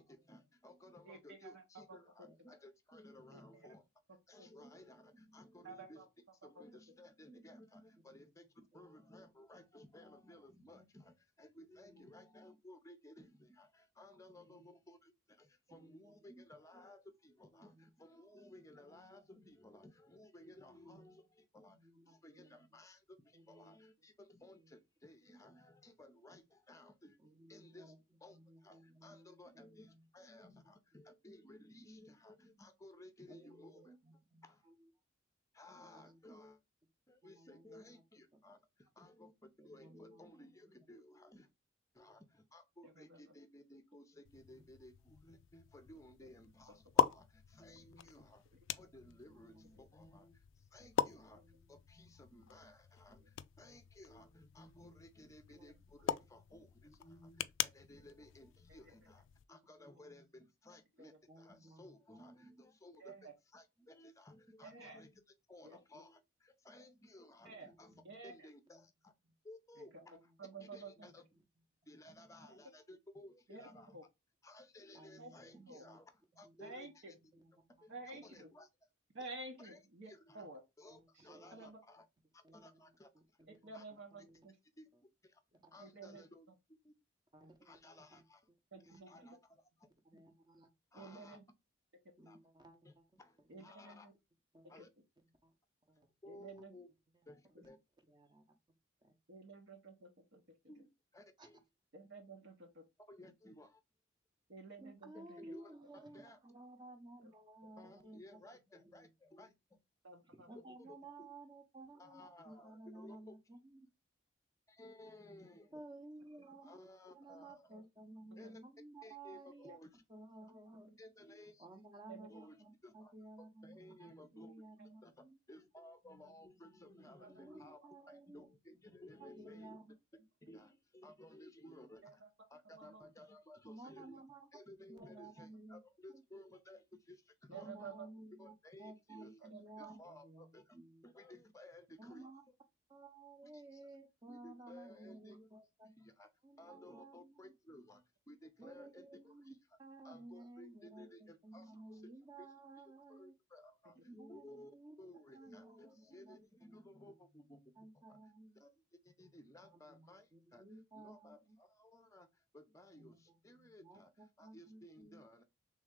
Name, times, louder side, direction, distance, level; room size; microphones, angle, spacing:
voice 1, 0.0-3.9 4.3-6.1 6.4-21.8 22.0-27.2 27.5-27.9 28.2-34.0 34.4-34.6 35.5-36.6 37.1-41.5 41.9-48.4 48.7-51.4 51.7-65.2 65.5-69.1 69.4-70.3 70.6-71.2 71.9-74.0 74.4-77.1 77.8-78.7 79.2-79.3 79.6-79.8 80.0-80.5 80.8-82.1 82.3-83.1 83.7-83.8 84.2-84.3 84.8-85.4 85.7-86.9 87.6-88.4 88.8-89.9 90.1-90.2 90.9-91.4 92.3-92.4 92.8-92.9 93.2-94.1 94.7-94.9 96.2-96.9 97.3-97.8 100.7-100.9 101.1-101.6 103.1-103.8 105.4-105.6 105.9-106.4 107.8-109.8 111.2-111.3 112.0-113.4 114.7-115.8 116.7-117.8 118.4-118.6 119.0-120.0 121.0-121.7 122.3-123.1 123.4-124.5 125.0-125.1 125.5-127.8 128.1-129.8 130.4-132.2 132.5-134.2 134.5-137.9 138.4-139.5 139.8-142.3 144.3-145.5 146.0-146.3 146.6-149.1 149.5-149.6 150.0-152.1 152.4-152.5 153.1-154.7 155.0-158.2 158.6-160.6 160.9-164.1 164.4-165.4, left 1 dB, 15° left, 0.6 m, -58 dB
voice 2, 1.1-2.0 3.3-3.4 4.4-4.5 5.6-6.1 6.6-6.7 42.8-43.2 58.7-58.8 61.0-61.2 63.0-63.3 64.6-65.0 65.6-65.8 67.4-67.7 68.0-68.5 69.8-69.9 70.4-71.1 72.5-72.6 73.5-74.0 75.2-75.8 76.6-77.1 77.9-78.5 79.1-80.6 81.2-81.3 81.5-81.8 83.6-84.6 85.8-86.2 88.7-89.2 90.9-91.4 93.5-94.1 94.8-94.9 96.3-96.7 97.5-97.6 99.3-100.4 101.9-102.8 104.5-105.2 110.0-110.5 117.7-117.8 118.4-118.5 122.1-122.3 127.2-127.3 132.0-132.3 132.7-133.0 137.5-138.1 139.4-139.9, right 3 dB, 60° right, 0.9 m, -52 dB
voice 3, 14.5-14.8 15.7-16.1 17.6-17.9 20.8-21.2 21.7-22.8 23.3-23.7 24.6-24.7 27.2-30.1 30.9-31.0 31.5-31.6 33.3-34.9 35.9-36.2 37.2-38.0 38.5-38.6 39.6-40.5 49.3-49.9 51.3-51.8 55.5-56.3 59.8-60.1 61.3-62.2 67.4-68.1 68.7-68.9 69.2-69.3 70.0-70.4 71.0-71.4 74.9-76.0 76.3-76.9 77.2-78.3 80.8-81.7 82.4-83.6 83.9-84.5 85.6-85.9 87.3-88.2 88.5-89.2 90.0-91.2 92.2-93.1 93.4-93.6 94.5-94.8 95.4-95.5 95.9-96.1 97.4-97.6 98.1-98.4 99.0-99.1 101.4-101.5 104.8-108.2 108.7-109.1 110.2-113.9 115.7-116.8 117.1-119.8 120.1-121.0 121.6-125.4 127.4-128.5 129.2-129.9 131.6-131.9 133.6-134.5 134.9-135.8 136.1-136.2 137.5-138.5 138.8-141.0 142.0-142.4 142.9-145.9 146.4-147.5 148.6-149.5 149.8-153.3 154.2-155.0 155.3-156.4 156.7-157.1 157.8-158.6 159.6-161.6 162.9-165.2, right 2 dB, 20° right, 0.8 m, -57 dB
sound 1, 44.2-59.4, left 8 dB, 70° left, 0.3 m, -42 dB
3.7 x 3.2 x 3.6 m
head